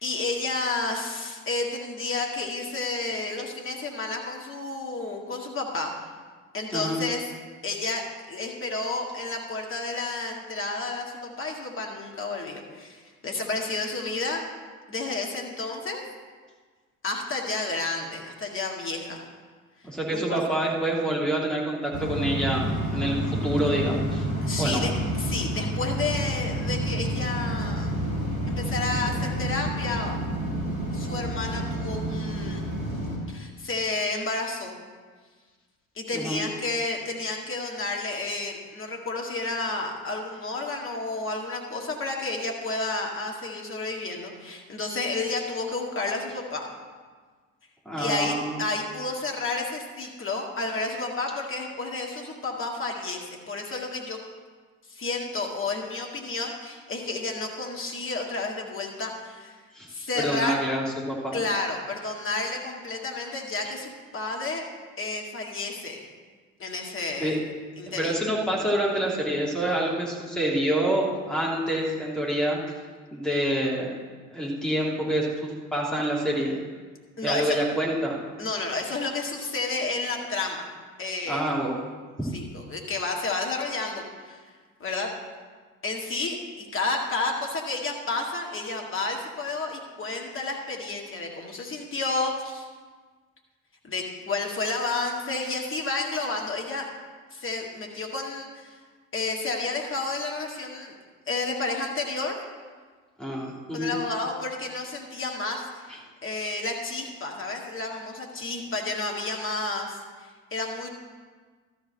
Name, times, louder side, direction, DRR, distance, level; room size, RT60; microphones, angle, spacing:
voice 1, 0.0-6.0 6.5-7.3 7.6-8.0 8.3-14.4 14.9-16.0 17.0-19.2 20.1-20.4 24.4-24.9 25.2-27.9 28.5-30.2 30.9-32.6 33.3-34.7 36.0-46.7 48.0-54.2 54.9-59.6 59.9-60.6 61.3-64.6 65.0-66.0 66.6-67.4 67.8-68.2 77.2-77.6 78.4-80.7 81.0-81.5 82.3-84.4 84.8-85.1 85.8-92.7 93.8-96.9 97.3-98.8 99.1-100.9 101.3-102.4 103.7-110.9, left 3 dB, 30° left, 1 dB, 1.9 m, -31 dB
voice 2, 6.7-7.0 19.8-24.3 24.6-24.9 36.1-36.4 47.8-48.6 59.7-59.9 60.2-61.4 67.2-67.4 67.9-72.8 73.1-73.9 74.3-76.6 77.2-78.2 81.3-81.8 82.2-82.3 103.2-104.0 105.9-106.0, right 1 dB, ahead, -4 dB, 2.8 m, -27 dB
sound 1, 21.9-33.2, right 1 dB, 90° right, 1.7 m, -29 dB
12.5 x 5.0 x 6.4 m, 1.5 s
figure-of-eight pair, 55°, 40 cm